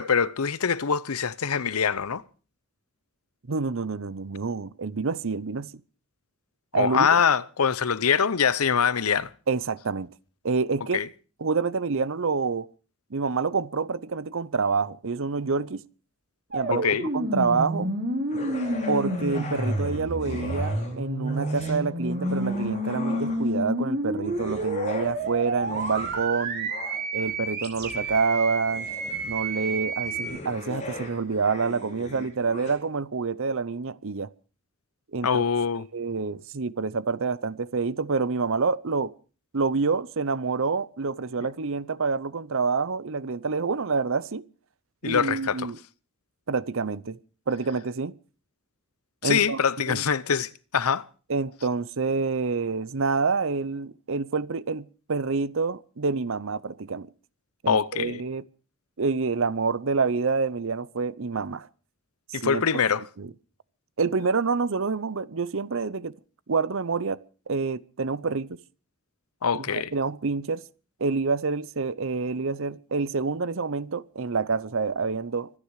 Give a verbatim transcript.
Pero tú dijiste que tú bautizaste a Emiliano, ¿no? No, no, no, no, no, no, no. Él vino así, él vino así. A O, él lo único- ah, cuando se lo dieron ya se llamaba Emiliano. Exactamente. Eh, es Ok. que justamente Emiliano lo, mi mamá lo compró prácticamente con trabajo. Ellos son unos Yorkies. Mi papá lo Ok. compró con trabajo porque el perrito de ella lo veía en una casa de la clienta, pero la clienta era muy descuidada con el perrito. Lo tenían allá afuera en un balcón. El perrito no lo sacaba. No le, a veces, a veces hasta se les olvidaba la, la comida. O sea, literal era como el juguete de la niña y ya. Entonces, Oh, sí, por esa parte bastante feíto, pero mi mamá lo, lo, lo vio, se enamoró, le ofreció a la clienta pagarlo con trabajo y la clienta le dijo, bueno, la verdad sí, y lo rescató. y prácticamente, prácticamente sí. Sí, Entonces, prácticamente sí. Ajá. entonces nada, él, él fue el, pri- el perrito de mi mamá prácticamente. Él Ok. fue, eh, el amor de la vida de Emiliano fue mi mamá, Y fue el cien por primero. ciento. El primero no, nosotros hemos, yo siempre desde que guardo memoria, eh, tenemos perritos, Ok. tenemos pinchers, él iba a ser el, se- eh, él iba a ser el segundo en ese momento en la casa, o sea, habían dos,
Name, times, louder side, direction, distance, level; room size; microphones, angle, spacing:
voice 1, 0.0-2.2 6.7-9.3 10.9-11.1 16.7-17.1 35.2-35.9 45.0-45.7 49.2-51.1 57.7-58.2 62.3-63.1 69.4-69.9, left 6 dB, 90° left, 0.8 m, -24 dB
voice 2, 3.5-5.7 6.7-7.1 9.5-10.1 10.4-11.0 11.4-12.7 13.1-15.8 16.5-17.9 18.9-26.7 27.1-28.9 29.2-34.3 35.1-35.4 35.9-39.1 39.5-44.4 45.0-45.8 46.5-47.2 47.5-48.1 49.2-49.6 49.9-50.0 51.3-57.1 57.6-58.4 59.0-61.7 62.4-62.6 63.2-63.3 64.0-66.1 66.5-67.2 67.5-68.6 69.5-70.6 71.0-75.5, right 4 dB, 65° right, 0.7 m, -27 dB
sound 1, 16.5-30.3, right 1 dB, 45° right, 3.6 m, -29 dB
sound 2, 18.3-21.0 21.3-23.6 24.2-32.8, left 2 dB, 35° left, 4.5 m, -40 dB
25.5 x 10.0 x 4.9 m
head